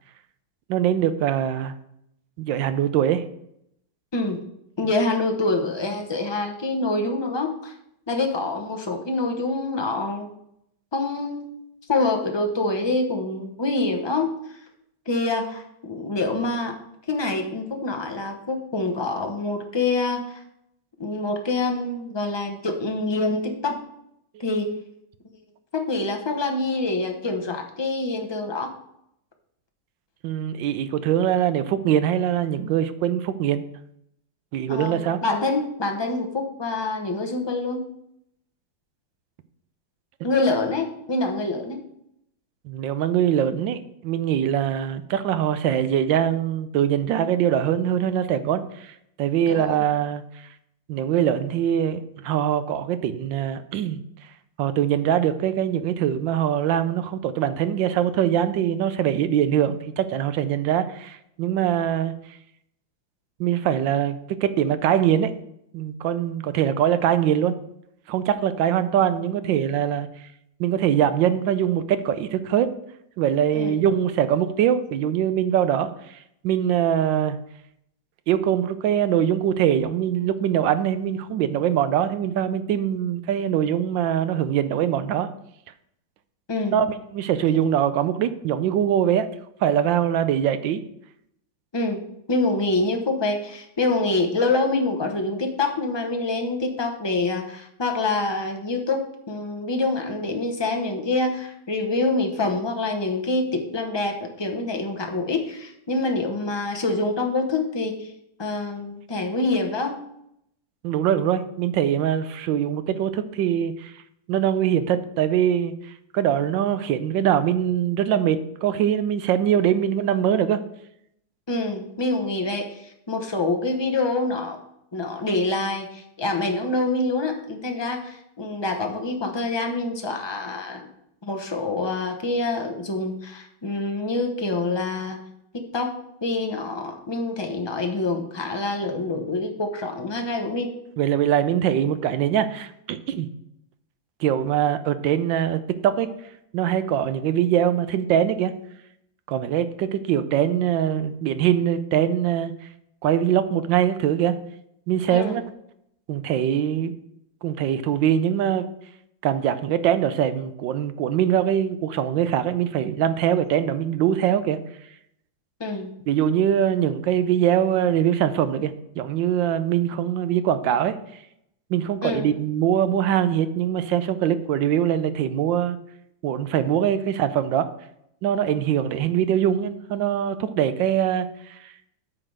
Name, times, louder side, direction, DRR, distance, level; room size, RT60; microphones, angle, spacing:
voice 1, 0.7-1.7 2.4-3.2 24.3-24.4 30.2-33.6 34.5-35.2 42.6-50.5 50.9-54.0 54.6-62.1 63.4-65.3 65.7-67.5 68.1-70.1 70.6-72.7 73.2-76.2 76.4-77.4 78.3-85.3 86.7-89.3 89.6-90.8 110.8-113.9 114.3-120.6 141.0-143.3 144.2-146.1 146.5-148.5 149.3-152.5 153.0-154.4 154.9-155.4 156.1-156.9 157.4-158.7 159.2-164.6 166.1-171.0 171.7-175.8 176.2-177.7 178.2-181.7, right 10 dB, 80° right, 12 dB, 1.3 m, -22 dB
voice 2, 4.8-7.7 8.1-10.3 10.9-11.6 11.9-14.6 15.1-16.7 17.1-20.4 21.0-23.8 24.4-24.7 25.7-28.7 34.7-37.8 40.2-41.8 49.5-49.8 73.5-73.8 86.5-86.8 91.7-92.0 92.3-108.1 108.4-110.0 121.5-124.6 124.9-130.9 131.2-135.2 135.7-140.7 155.1-155.4 165.6-165.9 172.0-172.3, left 2 dB, 30° left, 3 dB, 0.5 m, -26 dB
9.0 x 3.9 x 6.4 m, 0.76 s
omnidirectional pair, 2.1 m